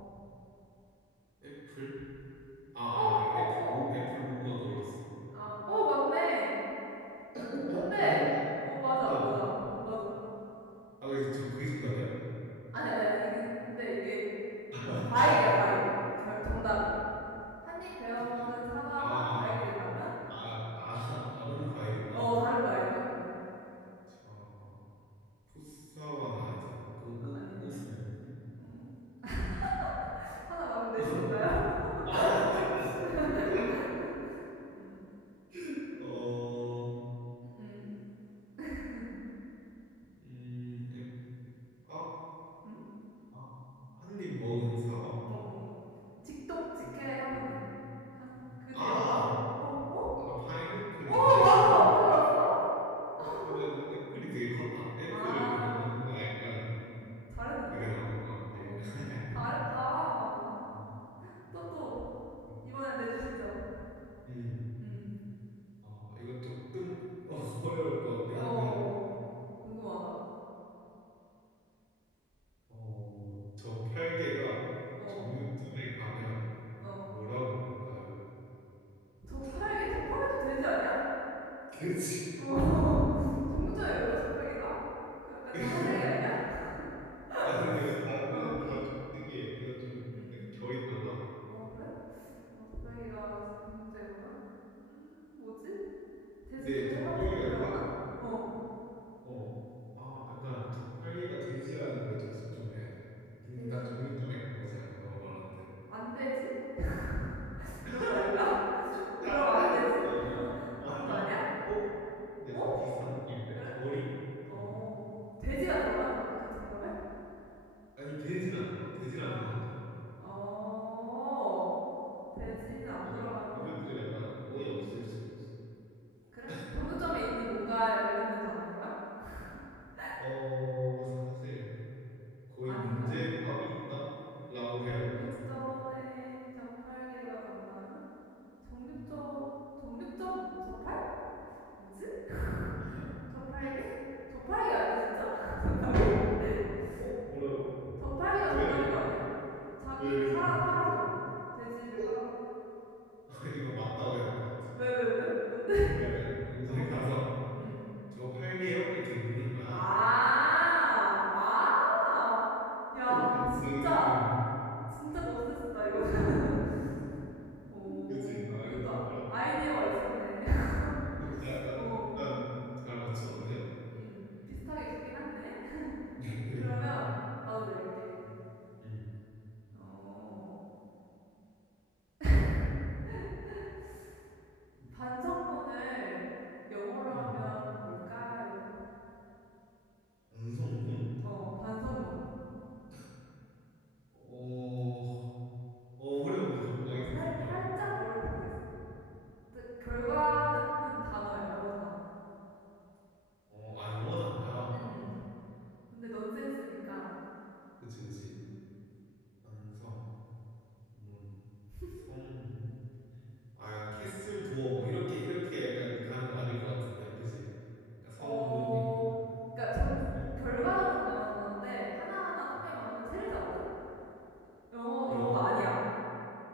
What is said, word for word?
애플? 아, 어, 아, 어, 애플 무, 어. 애플 무가 들어갔어. 아, 어, 맞네. 뭔데? 어, 맞아, 어. 맞아. 맞아. 아, 그게, 저, 그게 정답이야? 아니, 아니, 아니. 이게, 근데 이게 과일이야, 과일. 결, 정답이. 한입 베어먹는 사과가 아, 과일이 된다면? 아, 아, 다른 과일이구나. 어, 다른 과일이야. 자, 푸사와는 아니잖아. 그, 우, 아니지. 우스는. 음. 하나 말하면 내주실까요? 음, 어, 음, 음, 애, 아, 음. 아, 한 입 먹은 사과? 어, 어. 직독직해 하면은. 한, 그 뒤에 뭐? 아, 어, 어? 아, 파인애플인데. 어, 맞아. 어떻게 알았어? 어, 근데 애플이 되게 컸나? 애플을 보면 아, 뭔가 약간 그게 잘했는데? 나올 것 같아. 어, 잘했다. 또, 또. 이번엔 내주시죠. 음, 음, 어, 이거 조금 어, 어려울 것 같긴 한데, 어, 궁금하다. 어, 저 팔개가 어, 정육점에 가면 어. 뭐라고 부를까요? 저팔계, 저팔계도 돼지 아니야? 그치. 어, 정육점에 왜 가, 저팔계가? 그 약간 장난쟁이 아니야? 아, 근데 이거 다, 어, 이건 다 좀 특이해. 이건 좀 음. 약간 결이 달라. 어, 그래? 어, 저팔계가 정육점에 가면? 음, 뭐지? 돼지, 근데 돼지라고 젓갈기가 되, 생각하나? 어. 어, 아, 약간 젓갈기가 돼지라는 걸 좀, 좀 해야 돼. 근데 딱 돼지. 정육점에 간 거지, 아까 너가 말한 대로. 안 돼지? 그런 거 아닌가? 그럼 안 되지? 어, 그런 거 아니야? 어? 근데 어? 좀 비슷한 느낌인데? 그래? 결이? 어. 어, 돼지가 들어가? 그, 그 정답에? 아니, 돼지는 안 들어가. 돼지는 안 들어간다고. 어, 돼지는 안 이거, 들어가는데? 이건 좀 약간 어이없을 수도 있어. 그래? 정육점에 있는 뭔가에 관련된 단어인 거야? 어, 사실 거의 아닌가? 문제의 답이 있다? 라고 해야 될 것 같은데. 정육점에 저팔계가 간다면? 정육점, 정육점 저팔? 뭐지? 저팔계? 저팔계 아니야, 진짜? 정답이? 어? 뭐라고? 저팔계가 왜? 정답인 거 아니야? 왜, 자기 왜 팔아, 저팔계가 돼? 팔아서. 돼지를 팔아서. 이거 맞다고 해야 될 것 같아. 왜, 왜, 왜? 뭔데? 약간 거기 어, 가서 응. 저 팔개요? 이렇게 묻는 거야. 아, 아, 야, 그 진짜, 느낌. 진짜 너센스다, 이거. 그치? 오, 아, 이거 그니까, 알았다. 아이디어가 있었네. 그치? 약간, 어, 약간 잘 맞추는데? 음, 비슷하게 주긴 했네. 그러면, 나도 낼게. 음. 어, 반성문을 영어로 음. 하면 뭘까요? 반성문? 어, 반성문. 어, 어려운데 어, 감각이 살, 살짝. 살짝 어려울 수도 있어. 근데 결과는 단어야, 영어 단어. 어, 아, 영어 단어야? 응, 응. 근데 넌센스니까. 그치, 그치. 음. 반성, 문, 성문. 아, 약간 캐슬 도어 뭐 이렇게 이렇게 약간 가는 거 아닐 것 같은데, 그치? 그러니까 성문이 어, 그니까 전, 결과적으로 영어 단어인데, 하나하나 통일만 하면 세 글자거든? 영어, 그럼 영어가 아니야.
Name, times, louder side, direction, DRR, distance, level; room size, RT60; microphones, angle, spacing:
voice 1, 1.4-1.9 2.7-3.4 3.7-4.9 7.3-8.4 9.1-9.2 11.0-12.1 14.7-15.4 18.2-18.3 18.6-19.5 20.3-22.2 24.2-24.8 25.5-28.3 31.0-31.3 32.1-33.0 33.5-33.7 35.5-36.9 40.2-41.1 41.9-42.1 43.3-43.5 44.0-45.1 46.8-46.9 47.3-47.5 48.3-49.3 50.2-51.5 53.2-56.7 57.7-59.2 60.7-61.1 61.4-61.8 62.5-62.6 64.2-64.6 65.8-68.7 72.7-74.6 75.2-76.4 77.1-78.2 79.4-79.6 81.7-82.3 85.5-86.0 87.4-90.0 90.5-91.2 92.8-93.0 96.6-97.7 99.2-99.5 100.0-103.0 103.4-105.8 107.8-108.2 108.9-110.4 110.8-111.2 111.7-111.8 112.4-114.1 114.5-114.7 118.0-119.8 122.6-122.7 123.0-123.3 123.5-125.5 126.5-126.7 130.2-131.7 132.5-134.0 134.5-135.6 138.9-139.0 142.8-143.2 143.6-143.8 147.0-147.9 148.5-148.9 150.0-150.7 151.9-152.1 153.3-154.5 155.9-157.2 158.1-159.9 163.1-164.3 167.8-169.2 171.0-173.6 176.2-176.7 178.2-178.3 178.8-179.1 184.8-184.9 187.1-187.3 190.3-191.0 192.9-193.1 194.2-195.3 196.0-197.7 200.2-200.4 203.5-204.8 207.8-208.4 209.4-210.0 210.9-211.3 212.1-212.7 213.6-217.5 218.0-219.1 220.1-220.2 225.1-225.2, equal, 50° right, -8 dB, 0.8 m, -38 dB
voice 2, 2.9-3.8 5.3-6.6 7.7-8.2 8.6-10.2 12.7-14.3 15.1-15.9 16.2-16.9 17.6-20.3 20.6-20.7 21.6-21.7 22.1-23.4 27.3-27.8 28.6-28.8 29.2-32.6 33.0-34.4 34.7-35.0 37.6-37.9 38.6-39.1 42.6-42.8 45.3-45.7 46.3-47.6 48.2-48.4 48.6-49.2 49.6-50.1 51.1-52.5 53.2-53.6 55.1-55.9 56.6-56.9 57.3-57.9 58.5-58.9 59.3-60.6 61.2-62.0 62.6-63.6 64.8-65.1 68.3-69.0 69.6-70.1 75.0-75.3 76.8-77.0 79.2-81.0 82.4-84.7 85.2-86.9 87.3-87.5 88.3-88.5 90.1-90.3 91.5-91.9 92.2-93.4 93.6-94.3 94.9-95.8 96.5-97.8 98.2-98.4 103.6-103.9 105.2-105.3 105.9-106.5 106.8-108.9 109.2-111.4 112.5-112.7 113.5-113.7 114.5-115.1 115.4-116.9 119.1-119.5 120.2-121.8 122.4-123.7 124.5-124.7 126.4-128.9 129.2-129.6 130.0-130.1 132.7-133.1 134.9-138.0 138.7-139.6 139.8-141.0 141.8-143.0 143.5-143.9 144.3-147.0 148.0-149.2 149.8-151.1 151.6-152.2 154.8-156.0 156.7-156.9 157.6-157.8 159.7-162.5 162.9-164.1 165.0-166.9 167.6-169.0 169.3-171.4 171.7-172.1 173.9-175.9 176.6-177.1 177.4-178.2 179.7-180.6 182.2-182.7 183.0-184.0 184.9-186.3 186.7-188.7 191.2-192.2 196.9-198.5 199.5-202.0 204.7-205.1 205.9-207.1 208.3-208.6 211.8-211.9 218.2-219.1 219.6-220.0 220.4-223.6 224.7-225.8, right 1 dB, 75° right, -8 dB, 0.4 m, -33 dB
3.1 x 2.8 x 2.2 m, 2.8 s
head